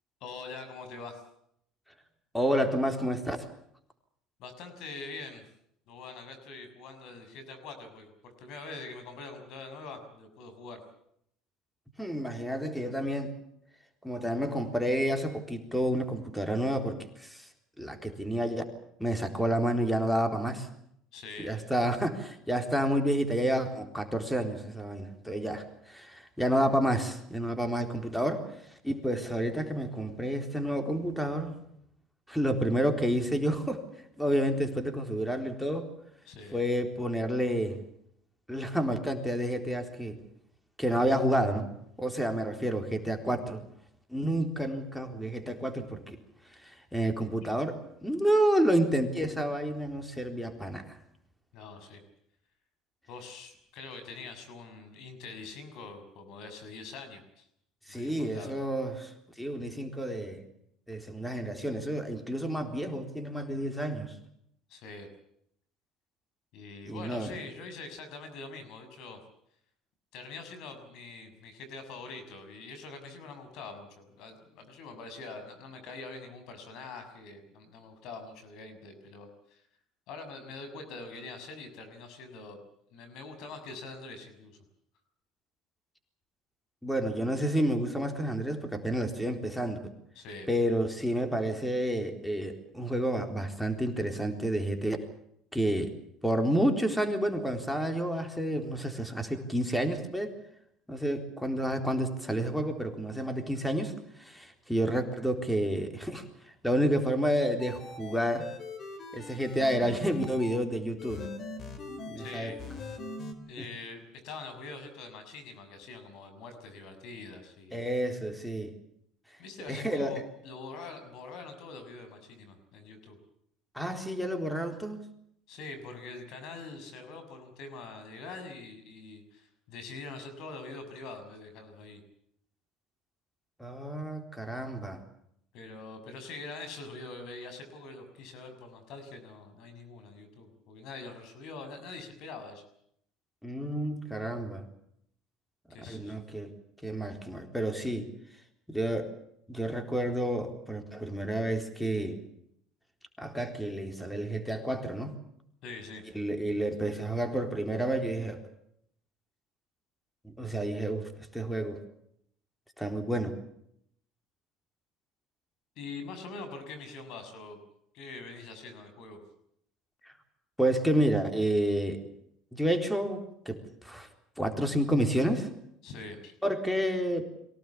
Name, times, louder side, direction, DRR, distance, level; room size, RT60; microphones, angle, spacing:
voice 1, 0.2-1.2 4.4-5.4 5.9-10.8 21.1-21.5 36.3-36.6 51.5-52.0 53.1-57.5 57.9-58.6 64.7-65.1 66.5-69.2 70.1-79.6 80.1-82.6 82.9-84.6 90.1-90.5 112.2-112.6 113.5-117.8 119.4-123.2 125.5-132.0 135.5-142.6 145.7-146.2 155.6-156.1 165.8-167.6 167.9-169.2 175.8-176.3, left 3 dB, 65° left, 9 dB, 6.5 m, -44 dB
voice 2, 2.3-3.4 12.0-13.3 14.0-17.5 17.8-18.6 19.0-20.7 21.4-28.5 28.8-31.5 32.3-33.8 34.2-35.9 36.5-37.8 38.5-40.2 40.8-41.7 42.0-43.6 44.1-46.0 46.9-51.0 57.9-59.1 59.4-60.4 60.9-64.1 66.9-67.3 86.8-89.8 90.5-95.0 95.5-95.9 96.2-100.3 100.9-103.9 104.2-106.2 106.6-108.5 109.1-111.2 112.1-112.5 113.6-113.7 117.7-118.7 119.7-120.2 123.8-125.0 133.6-135.0 143.4-144.6 145.9-146.5 146.8-148.1 148.7-149.1 149.5-152.2 153.2-155.2 156.1-158.4 160.2-161.8 162.8-163.3 170.6-172.0 172.5-174.1 174.4-175.5 176.4-177.2, right 1 dB, ahead, 6 dB, 4.0 m, -30 dB
sound 1, 107.6-110.6 111.0-113.3, left 3 dB, 45° left, 4.4 m, -41 dB
24.0 x 17.5 x 8.6 m, 0.70 s
supercardioid pair, 95°, 0 cm